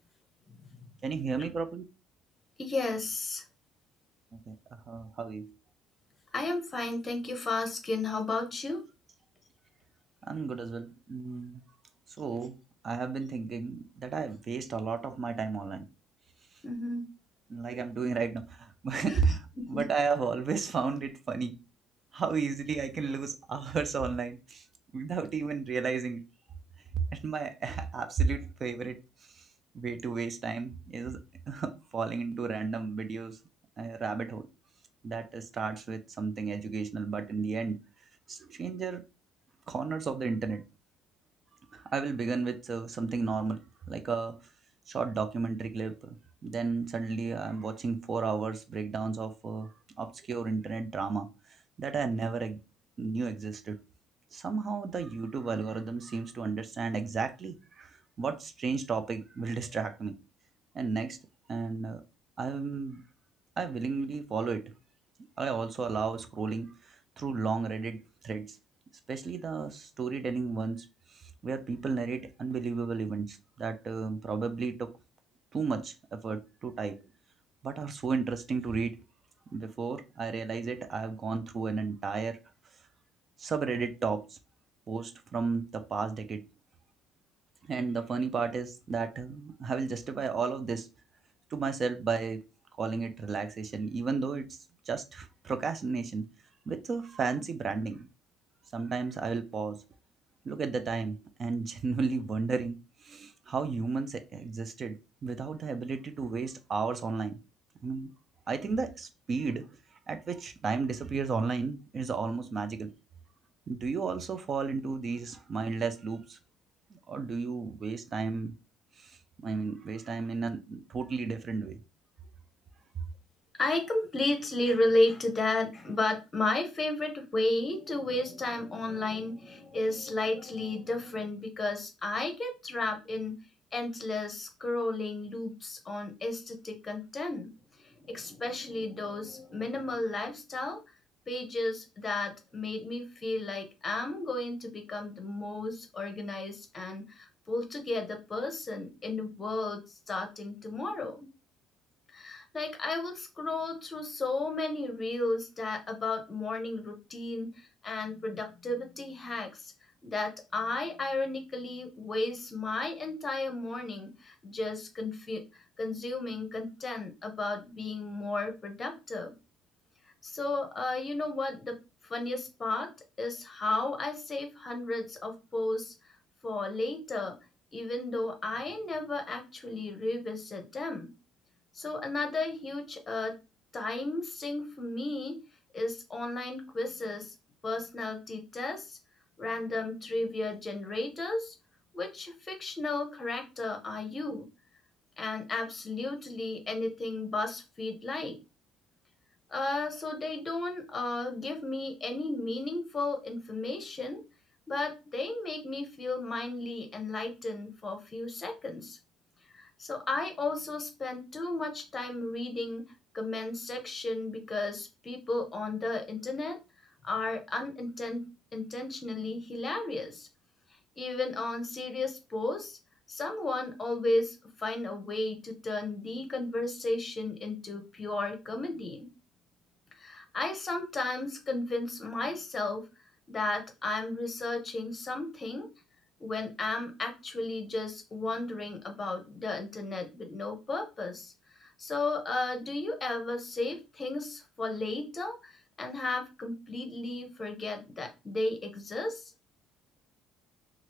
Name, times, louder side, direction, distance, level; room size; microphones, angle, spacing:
voice 1, 1.0-1.8 4.3-5.5 10.2-11.6 12.2-12.6 12.8-15.9 17.5-21.6 22.1-24.6 24.9-26.3 27.1-29.0 29.4-29.5 29.7-31.2 31.5-33.4 33.8-34.5 35.0-37.8 38.3-39.0 39.7-40.6 41.7-44.4 44.9-49.7 50.0-51.3 51.8-52.6 53.0-53.8 54.3-57.9 58.2-60.2 60.7-61.2 61.5-62.0 62.4-63.0 63.6-64.7 65.4-66.7 67.2-68.6 69.1-70.9 71.4-75.0 75.5-77.0 77.6-79.0 79.5-82.4 83.4-84.4 84.9-86.4 87.7-90.9 91.5-92.4 92.8-94.6 94.9-96.3 96.7-98.1 98.7-99.8 100.4-107.4 107.8-108.1 108.5-109.7 110.1-112.9 113.7-116.4 116.9-118.5 119.0-119.1 119.4-121.8, right 4 dB, 35° right, 0.4 m, -33 dB
voice 2, 2.6-3.4 6.3-8.8 16.6-17.1 19.1-19.2 19.6-19.9 123.5-133.3 133.7-137.5 137.8-140.8 141.3-151.3 152.1-159.7 160.0-169.3 170.2-171.8 172.0-172.9 173.2-175.9 176.4-177.4 177.7-181.1 181.7-183.4 183.7-185.4 185.7-187.3 187.6-189.0 189.4-191.5 191.9-194.5 195.2-198.4 199.5-204.2 204.7-209.0 209.5-212.9 213.1-216.6 217.0-218.3 218.5-220.3 221.0-222.8 223.1-229.1 230.0-232.9 233.3-235.7 236.2-241.3 241.6-249.3, left 2 dB, 25° left, 0.8 m, -34 dB
3.0 x 2.4 x 3.0 m
cardioid pair, 125°, 0 cm